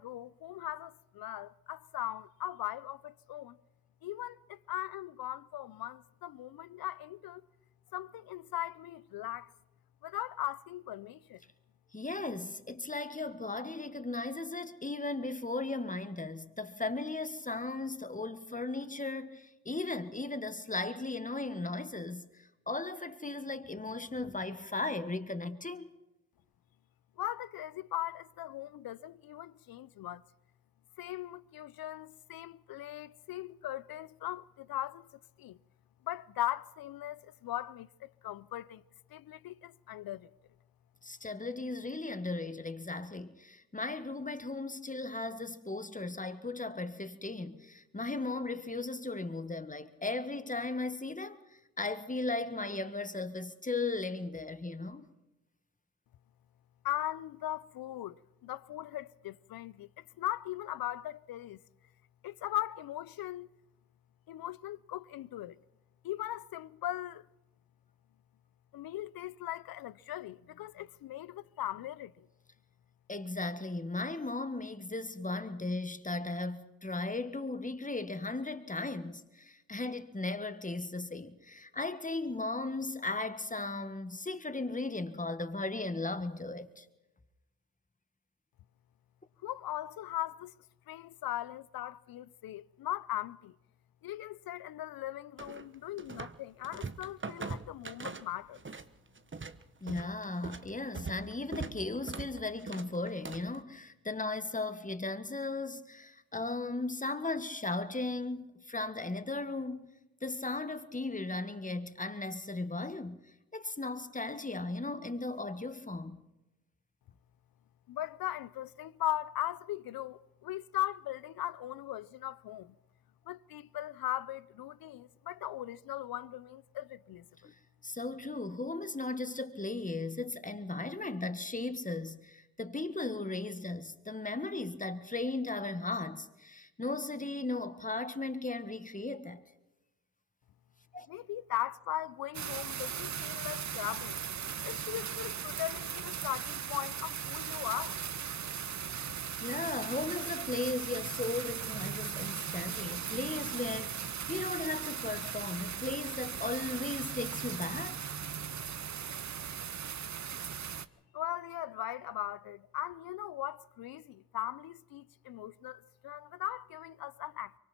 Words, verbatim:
Home has a smell, a sound, a vibe of its own. Even if I am gone for months, the moment I enter, something inside me relaxes without asking permission. Yes, it's like your body recognizes it even before your mind does. The familiar sounds, the old furniture, even even the slightly annoying noises, all of it feels like emotional Wi-Fi reconnecting. While the crazy part is the home doesn't even change much. Same cushions, same plate, same curtains from two thousand sixteen. But that sameness is what makes it comforting. Stability is underrated. Stability is really underrated, exactly. My room at home still has these posters I put up at fifteen. My mom refuses to remove them. Like every time I see them, I feel like my younger self is still living there, you know? And the food, the food hits differently. It's not even about the taste, it's about emotion, emotional cook into it. Even a simple meal tastes like a luxury because it's made with familiarity. Exactly. My mom makes this one dish that I have tried to recreate a hundred times and it never tastes the same. I think moms add some secret ingredient called the worry and love into it. Home also has this strange silence that feels safe, not empty. You can sit in the living room doing nothing and still feel like the moment matters. Yeah, yes, and even the chaos feels very comforting, you know. The noise of utensils, um, someone shouting from the another room, the sound of T V running at unnecessary volume. It's nostalgia, you know, in the audio form. But the interesting part, as we grow, we start building our own version of home with people, habit, routines, but the original one remains irreplaceable. So true. Home is not just a place, it's environment that shapes us, the people who raised us, the memories that trained our hearts. No city, no apartment can recreate that. Maybe that's why going home doesn't feel like traveling. It feels like returning to the starting point of who you are. Yeah, home is the place your soul recognizes instantly. A place where you don't have to perform. A place that always takes you back. Well, you're right about it. And you know what's crazy? Families teach emotional strength without giving us an act.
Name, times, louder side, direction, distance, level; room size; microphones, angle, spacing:
voice 1, 0.0-3.6 4.0-7.5 7.9-9.5 10.0-11.4 27.2-30.2 31.0-35.1 35.4-35.6 36.0-38.8 39.1-40.3 56.8-59.9 60.2-61.6 62.2-63.5 64.3-65.6 66.0-67.2 68.7-72.3 89.4-90.5 90.9-93.5 94.0-98.6 117.9-122.7 123.3-127.3 141.1-144.2 144.6-148.0 161.1-167.5, left 14 dB, 80° left, 0.6 m, -39 dB
voice 2, 11.9-25.9 41.0-55.1 73.1-86.9 99.8-109.9 110.2-113.2 113.5-116.2 127.4-127.6 127.8-139.4 140.9-141.1 149.4-158.1, left 2 dB, 20° left, 1.8 m, -36 dB
sound 1, 95.4-96.4 96.6-98.9 99.2-103.6, right 4 dB, 35° right, 1.2 m, -42 dB
sound 2, 142.3-160.9, right 8 dB, 50° right, 0.9 m, -38 dB
24.5 x 23.5 x 4.5 m
supercardioid pair, 45°, 35 cm